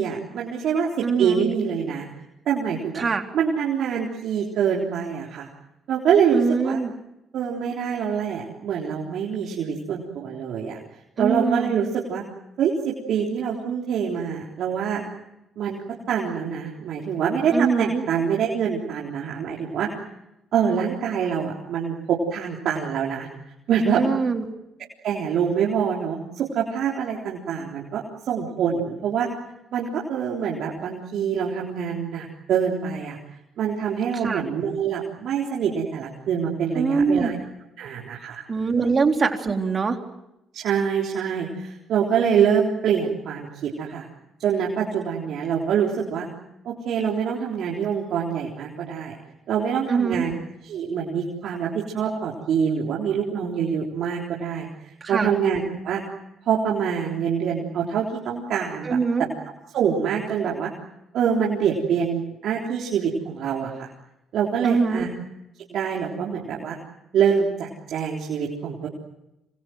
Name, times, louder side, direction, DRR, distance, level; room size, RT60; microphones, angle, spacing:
voice 1, 0.0-2.1 2.5-3.0 3.3-5.5 5.9-6.8 7.3-10.8 11.2-12.2 12.6-15.0 15.6-19.9 20.5-23.3 23.7-24.0 25.0-29.3 29.7-33.2 33.6-37.3 37.8-38.4 38.8-38.9 40.5-44.1 44.4-46.3 46.6-49.1 49.5-50.3 50.6-56.0 56.5-59.3 59.7-60.7 61.1-63.9 64.3-65.1 65.7-66.8 67.1-68.9, right 7 dB, 70° right, -3 dB, 3.8 m, -25 dB
voice 2, 1.0-1.5 3.0-3.2 6.3-6.9 11.2-11.7 17.5-18.0 24.0-24.4 34.2-34.4 36.7-37.3 38.5-40.0 49.9-50.3 55.0-55.3 58.8-59.3 64.6-65.1, right 5 dB, 40° right, 4 dB, 3.7 m, -23 dB
27.0 x 26.0 x 7.8 m, 0.89 s
hypercardioid pair, 55°, 0 cm